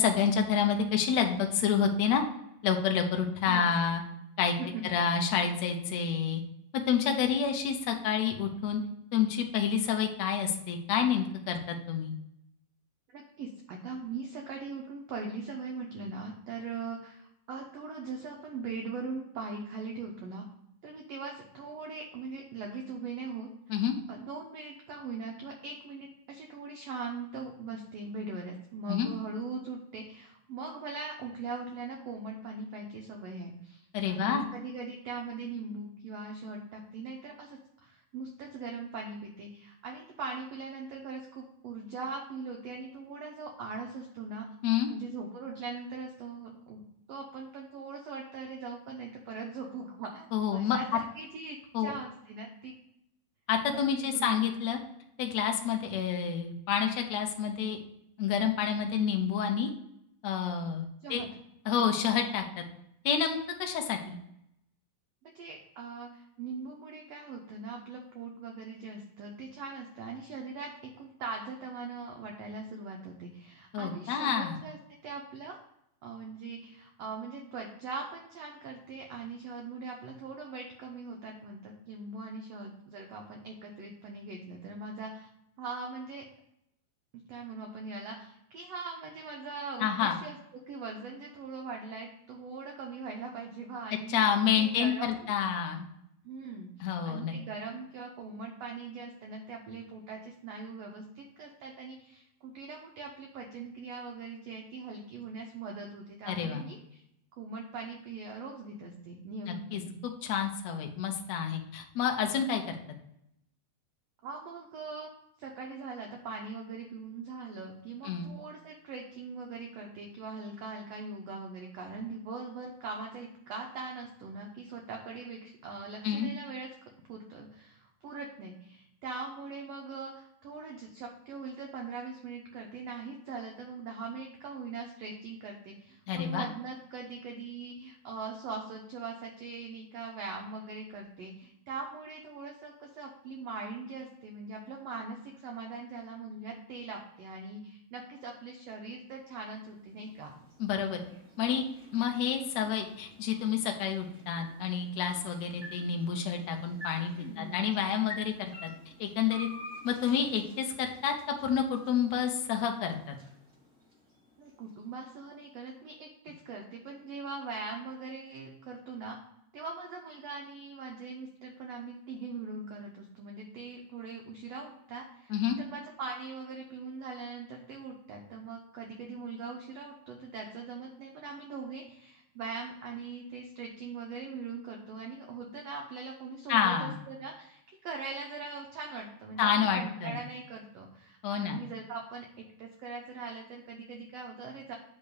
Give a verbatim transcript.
सगळ्यांच्या घरामध्ये कशी लगबग सुरू होते ना, लवकर-लवकर उठा, काहीतरी करा, शाळेत जायचंय. मग तुमच्या घरी अशी सकाळी उठून तुमची पहिली सवय काय असते? काय नेमकं करतात तुम्ही? नक्कीच. आता मी सकाळी उठून पहिली सवय म्हटलं ना, तर अ, अ, थोडं जसं आपण बेडवरून पाय खाली ठेवतो ना, तर मी तेव्हाच थोडे म्हणजे लगेच उभे नाही होत. हं, अ, दोन मिनिट का होईना किंवा एक मिनिट अशी थोडी शांत बसते बेडवरच. मग हळूच उठते. मग मला उठल्या-उठल्या ना कोमट पाणी प्यायची सवय आहे. अरे आणि वाह! कधी-कधी त्यामध्ये निंबू किंवा शहद टाकते, नाहीतर असंच नुसतंच गरम पाणी पिते. आणि ते पाणी पिल्यानंतर खरंच खूप ऊर्जा फील होते आणि थोडा जो आळस असतो ना, हं. म्हणजे झोपून उठल्यानंतर असतो, उठतो आपण पण थोडंसं वाटतं, "अरे जाऊ का? नाहीतर परत झोपू का?" हो, हो. मग आत अशासारखी जी इच्छा हो. असते ना, ती आता तुम्ही खरंच जे निघून जाते. सांगितलं ते ग्लासमध्ये अ, पाण्याच्या ग्लासमध्ये गरम पाण्यामध्ये निंबू आणि अ, ते शहद. हो, शहद टाकतात. ते नेमकं कशासाठी? म्हणजे अ, निंबूमुळे काय होतं ना, आपलं पोट वगैरे जे असतं ते छान असतं आणि शरीरात एकूण ताजंतवानं वाटायला सुरुवात होते. हो आणि का? शहद जे असते ते आपलं अ, म्हणजे अ, म्हणजे त्वचा पण छान करते आणि शहदमुळे आपलं थोडं वेट कमी होतात म्हणतात. लिंबू आणि शहद जर का आपण एकत्रितपणे घेतलं तर माझा हा म्हणजे काय म्हणू आपण याला, की हा म्हणजे माझा आहा! उद्देश असतो, की वजन जे थोडं वाढलंय, थोडं कमी व्हायला पाहिजे बा आणि अच्छा, ते मेंटेन गरम करता. हं. हो, आणि ते नक्की. गरम किंवा कोमट पाणी जे असतं ना, ते आपले पोटाचे स्नायू व्यवस्थित करतात आणि कुठे ना कुठे आपली पचनक्रिया वगैरे जी आहे, ती हलकी होण्यास मदत होते. अरे त्यामुळे वाह! मी कोमट पाणी पि रोज घेत असते नियमितपणे. नक्कीच. खूप छान सवय. मस्त आहे. मग अजून काय करतात? हां, मग अ, सकाळी झालं आता पाणी वगैरे पिऊन झालं, की मग हं. थोडंसं स्ट्रेचिंग वगैरे करते किंवा हलका-हलका योगा वगैरे. कारण दिवसभर कामाचा इतका ताण असतो ना, की स्वतःकडे वेक्ष अ, लक्ष हं. द्यायला वेळच क पुरत पुरत नाही. त्यामुळे मग अ, थोडं ज शक्य होईल तर पंधरा ते वीस मिनिट करते. नाहीच झालं तर मग दहा मिनिट का होईना स्ट्रेचिंग करते. अरे मग वाह! मधनंच कधी-कधी अ, श्वासोच्छवासाचे नाही का व्यायाम वगैरे करते. त्यामुळे थोडंसं कसं आपली माइंड जे असते म्हणजे आपलं मानसिक समाधान ज्याला म्हणूयात ते लाभते आणि नक्कीच आपले शरीर तर छानच होते नाही का? बरोबर. म्हणी मग हे सवय जी तुम्ही सकाळी उठतात आणि ग्लास वगैरे ते निंबू शहद टाकून पाणी पितात हं. आणि व्यायाम वगैरे करतात. एकंदरीत मग तुम्ही एकटेच करतात का पूर्ण कुटुंब सह करतात? नाही, कुटुंबासह नाही करत, मी एकटीच करते. पण जेव्हा व्यायाम वगैरे करतो ना, तेव्हा माझा मुलगा आणि माझे मिस्टर पण आम्ही तिघे मिळून करत असतो. म्हणजे ते थोडे उशिरा उठतात. हं, तर माझं पाणी वगैरे पिऊन झाल्यानंतर ते उठतात. तर मग कधी-कधी मुलगा उशिरा उठतो, तर त्याचं जमत नाही. पण आम्ही दोघे व्यायाम आणि ते स्ट्रेचिंग वगैरे मिळून करतो. आणि होतं ना, आपल्याला कोणी सोबत हां. असतं ना, की करायला जरा छान वाटतं. म्हणजे छान आपण वाटतं. कंटाळा नाही करतो. हो ना. आणि जर का आपण एकटंच करायचं राहिलं, तर कधी-कधी काय होतं, "अरे जा."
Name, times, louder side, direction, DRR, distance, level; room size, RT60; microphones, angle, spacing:
voice 1, 0.0-2.2 2.6-4.0 4.4-4.5 4.8-6.4 6.9-8.8 9.1-12.1 23.7-23.9 28.9-29.1 33.9-34.4 44.6-44.9 50.3-50.8 51.7-51.9 53.5-54.8 55.2-57.8 58.2-59.7 60.2-61.2 61.7-62.6 63.0-64.2 73.7-74.6 89.8-90.2 94.1-95.8 96.8-97.3 106.3-106.6 109.5-109.8 110.2-112.7 118.0-118.3 126.0-126.3 136.1-136.5 150.6-151.0 151.4-151.6 151.9-158.7 159.0-159.5 159.8-163.2 175.3-175.6 186.5-186.9 189.4-190.2 191.2-191.6, left 8 dB, 70° left, 4 dB, 1.7 m, -29 dB
voice 2, 13.1-20.4 20.8-23.8 24.1-44.5 44.9-46.8 47.1-52.7 53.7-54.6 61.0-61.3 65.2-74.8 75.0-75.6 76.0-85.3 85.6-86.2 87.3-90.4 90.7-95.2 96.2-107.0 107.4-110.0 114.2-115.1 115.4-126.7 127.1-150.4 157.2-157.6 164.4-169.2 169.5-194.8, right 4 dB, 90° right, 1 dB, 1.4 m, -41 dB
sound 1, 149.2-165.4, left 2 dB, 30° right, 0.7 m, -50 dB
8.5 x 3.0 x 6.3 m, 0.77 s
omnidirectional pair, 4.0 m